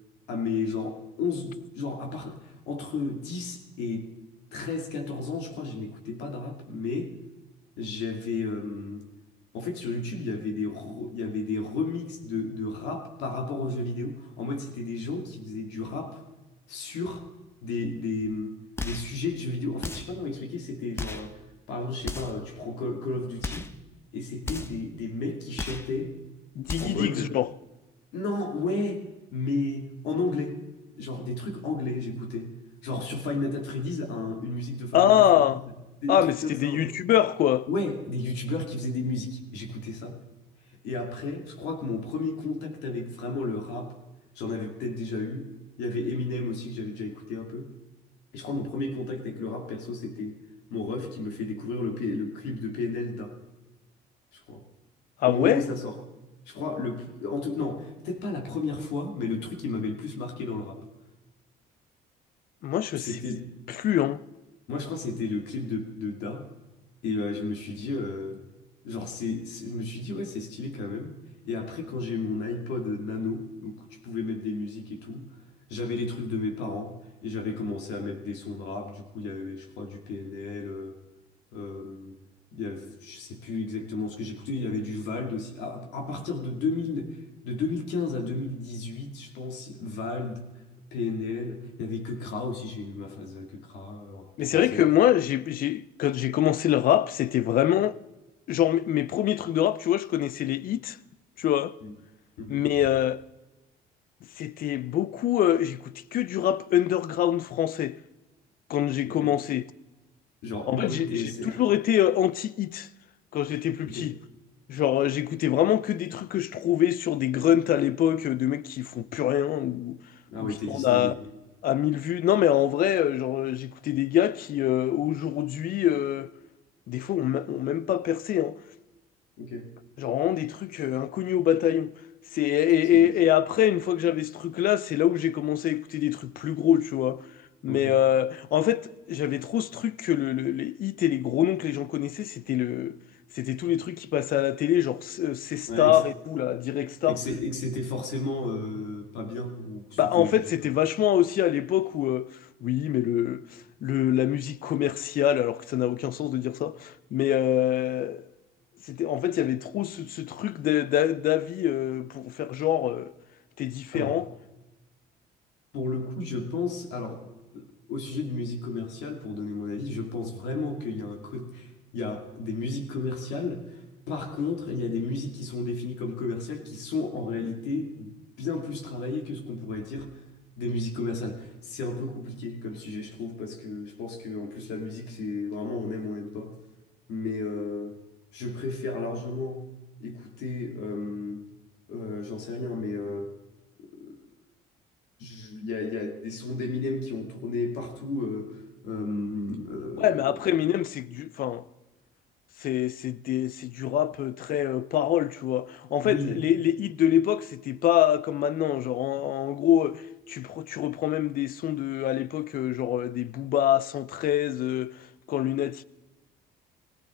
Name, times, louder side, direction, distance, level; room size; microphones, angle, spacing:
voice 1, 0.3-4.1 4.5-7.2 7.8-9.1 9.5-16.2 16.7-17.3 17.6-21.4 21.7-23.7 24.1-26.1 26.8-27.3 28.1-30.6 31.0-32.6 32.8-35.6 36.0-37.0 37.7-40.2 40.8-43.9 44.4-45.5 45.8-47.7 48.3-50.4 50.7-53.4 54.3-54.6 55.2-55.9 56.5-60.8 62.9-63.5 64.7-66.5 67.0-68.4 68.8-71.2 71.4-75.3 75.7-76.9 77.2-81.0 81.5-82.2 82.5-90.4 90.9-94.8 101.8-101.9 102.4-102.7 109.0-109.3 110.4-111.6 113.9-114.1 120.3-121.2 129.4-129.7 132.9-133.1 137.7-137.9 145.7-146.0 147.1-150.7 163.9-164.2 165.7-173.8 174.1-180.1 180.6-186.6 187.1-188.0 188.3-189.6 190.0-191.5 191.9-193.4 194.0-194.2 195.2-200.7 206.0-206.4, left 3 dB, 85° left, 2.5 m, -33 dB
sound 1, 18.8-19.1 19.8-20.2 20.9-21.3 22.0-22.4 23.4-23.8 24.4-24.8 25.5-25.9 26.6-27.1, left 3 dB, 15° left, 0.8 m, -35 dB
voice 2, 26.6-27.5 34.9-35.6 36.1-37.7 55.2-55.6 62.6-63.1 63.7-64.2 94.4-98.0 98.5-101.0 101.4-101.7 102.5-103.2 104.4-108.0 108.7-109.7 110.7-111.3 111.6-112.9 113.3-114.2 114.7-120.0 120.4-121.2 121.6-126.3 126.9-128.5 130.0-131.9 132.3-137.2 137.6-143.0 143.3-147.2 150.0-152.3 152.6-153.4 153.8-158.2 158.9-163.1 163.6-164.3 200.0-201.6 202.6-214.9 215.3-215.8, left 12 dB, 60° left, 0.6 m, -25 dB
18.0 x 17.0 x 3.8 m
cardioid pair, 110°, 17 cm